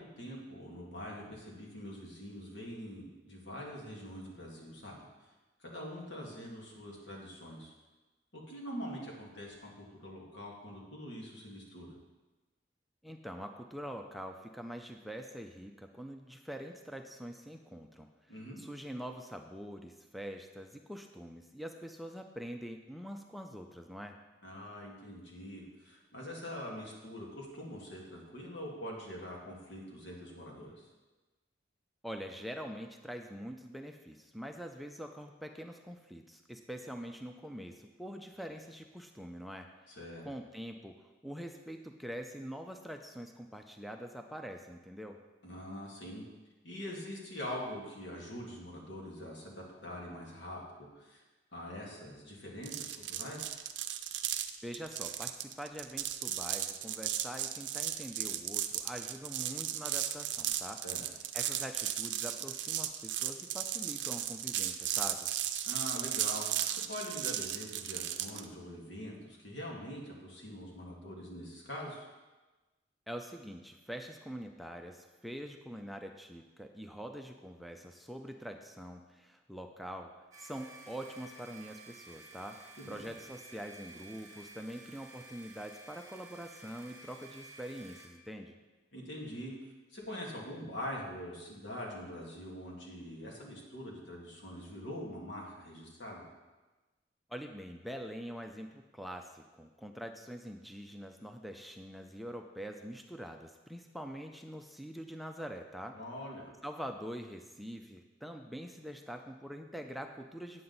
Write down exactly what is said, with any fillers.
tempo no bairro eu percebi que meus vizinhos vêm de várias regiões do Brasil, sabe? Cada um trazendo suas tradições. O que normalmente acontece com a cultura local quando tudo isso se mistura? Então, a cultura local fica mais diversa e rica quando diferentes tradições se encontram. Uhum. Surgem novos sabores, festas e costumes, e as pessoas aprendem umas com as outras, não é? Ah, entendi. Mas essa mistura costuma ser tranquila ou pode gerar conflitos entre os moradores? Olha, geralmente traz muitos benefícios, mas às vezes ocorrem pequenos conflitos, especialmente no começo, por diferenças de costume, não é? Com o Certo. tempo, o respeito cresce e novas tradições compartilhadas aparecem, entendeu? Ah, sim. E existe algo que ajude os moradores a se adaptarem mais rápido a essas diferenças culturais? Veja só, participar de eventos do bairro, conversar e tentar entender o outro ajudam muito na adaptação, tá? É. Essas atitudes aproximam as pessoas e facilitam a convivência, sabe? Ah, legal. Você pode me dar exemplos de ações ou eventos que realmente aproximam os moradores nesses casos? É o seguinte, festas comunitárias, feiras de culinária típica e rodas de conversa sobre tradição local são ótimas para unir as pessoas, tá? Que bom. Projetos sociais em grupos também criam oportunidades para colaboração e troca de experiências, entende? Entendi. Você conhece algum bairro ou cidade no Brasil onde essa mistura de tradições virou uma marca registrada? Olhe bem, Belém é um exemplo clássico, com tradições indígenas, nordestinas e europeias misturadas, principalmente no Círio de Nazaré, tá? Olha. Salvador e Recife também se destacam por integrar culturas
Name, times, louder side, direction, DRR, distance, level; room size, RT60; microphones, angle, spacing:
voice 1, 0.0-5.0 5.6-7.7 8.3-11.9 18.3-18.6 24.4-30.9 39.9-40.2 45.4-46.2 46.6-51.2 51.5-53.5 60.8-61.0 65.7-72.1 82.8-83.1 88.9-89.5 89.9-96.2 105.9-106.5, equal, 75° left, -2 dB, 2.0 m, -44 dB
voice 2, 13.0-24.2 32.0-40.0 40.2-45.2 54.6-60.8 61.3-65.3 73.1-88.6 97.3-106.0 106.6-110.6, equal, ahead, 4 dB, 0.4 m, -44 dB
sound 1, 52.6-68.5, right 11 dB, 90° right, 0.5 m, -35 dB
sound 2, 80.3-88.1, right 2 dB, 20° right, 1.4 m, -53 dB
8.6 x 7.6 x 4.0 m, 1.2 s
head